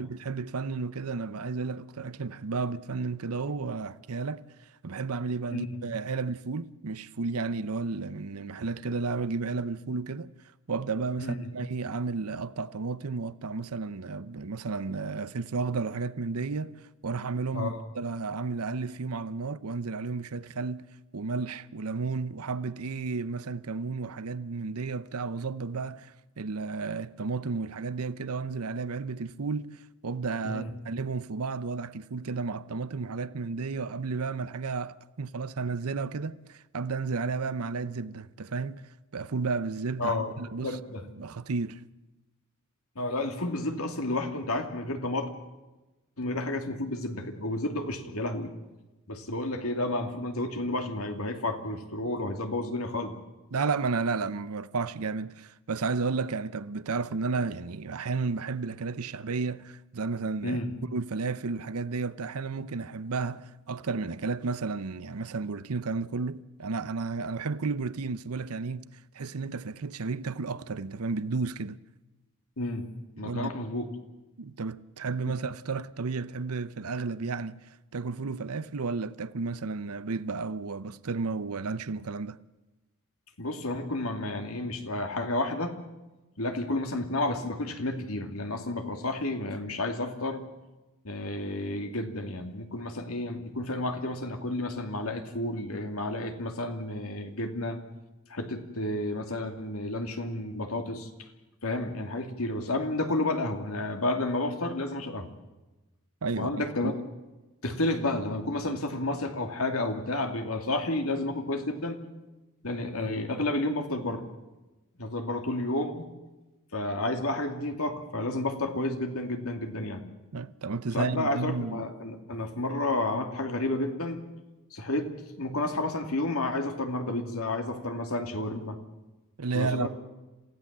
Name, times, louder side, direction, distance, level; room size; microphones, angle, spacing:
voice 1, 0.0-4.4 4.8-10.3 10.7-16.7 17.0-20.9 21.1-40.8 41.2-41.8 53.5-60.6 60.9-68.9 69.1-71.8 73.2-73.5 74.4-82.4 106.2-106.9 120.3-121.9 129.4-129.9, right 4 dB, 85° right, 0.7 m, -32 dB
voice 2, 17.5-17.8 30.4-30.7 40.0-40.3 40.6-41.0 43.0-45.3 46.2-48.5 49.1-53.2 60.4-60.7 72.6-72.9 73.2-73.9 75.3-75.4 83.4-85.7 86.4-90.4 91.0-97.8 98.3-101.1 101.6-105.3 106.4-106.9 107.6-112.0 112.6-114.3 115.0-116.1 116.7-120.0 120.9-124.2 124.7-125.1 125.4-128.8 129.5-129.9, left 2 dB, 75° left, 2.7 m, -31 dB
27.5 x 16.5 x 7.5 m
head